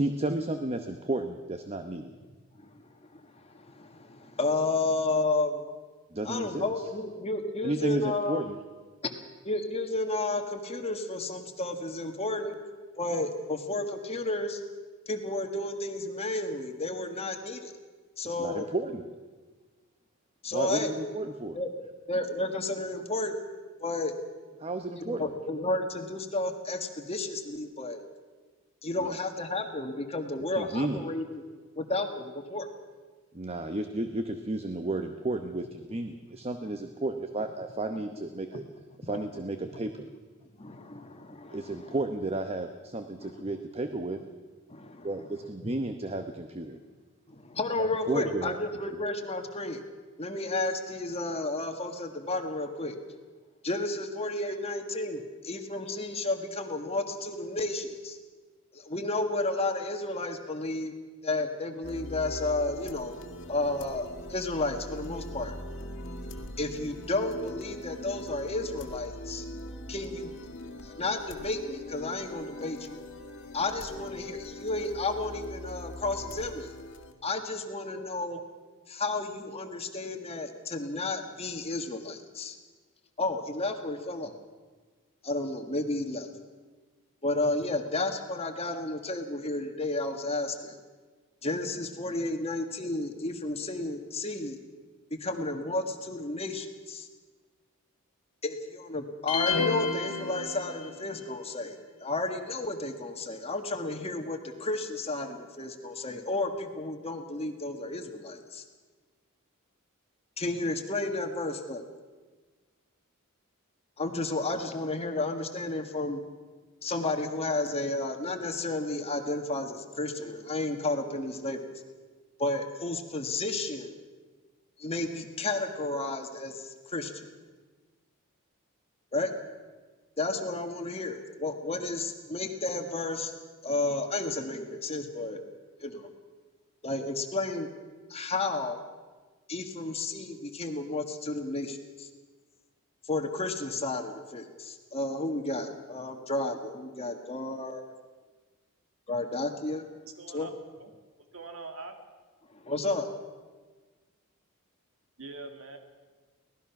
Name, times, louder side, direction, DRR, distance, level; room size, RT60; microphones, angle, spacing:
voice 1, 0.0-2.1 6.1-6.8 7.6-8.6 18.2-19.1 20.5-21.6 24.6-25.3 29.0-29.2 30.6-31.0 33.3-38.7 39.0-40.1 41.5-44.2 45.0-46.8 47.8-48.6, right 2 dB, 30° right, 7 dB, 0.9 m, -33 dB
voice 2, 2.6-5.6 6.2-8.4 9.4-12.6 13.0-14.6 15.1-17.7 18.2-18.7 20.4-21.1 21.5-21.7 22.1-23.4 23.8-24.1 25.0-28.0 28.8-31.4 31.8-32.7 39.1-39.2 40.6-42.0 43.2-43.4 44.7-45.1 47.3-49.8 50.2-53.0 53.6-58.2 58.7-60.9 61.2-63.1 63.5-65.6 66.6-69.5 69.9-70.3 70.8-73.0 73.5-76.7 77.2-78.4 78.9-82.6 83.2-84.3 85.2-86.3 87.2-90.8 91.4-94.6 95.1-97.1 98.4-108.6 110.4-111.8 114.0-116.2 116.8-121.8 122.4-123.9 124.8-127.3 129.1-129.3 130.2-133.3 133.6-135.4 135.8-136.1 136.8-137.7 138.1-138.8 139.5-142.1 143.1-147.9 149.1-149.9 150.3-150.5 152.5-153.1, left 2 dB, 30° left, 5 dB, 1.7 m, -32 dB
sound 1, 61.8-77.1, left 1 dB, 60° left, 2.0 m, -42 dB
sound 2, 99.3-101.1, left 4 dB, 80° left, 1.9 m, -30 dB
voice 3, 150.0-150.5 150.8-150.9 151.3-152.0 155.2-155.8, right 3 dB, 70° right, 5 dB, 2.3 m, -42 dB
24.5 x 18.0 x 5.9 m, 1.4 s
head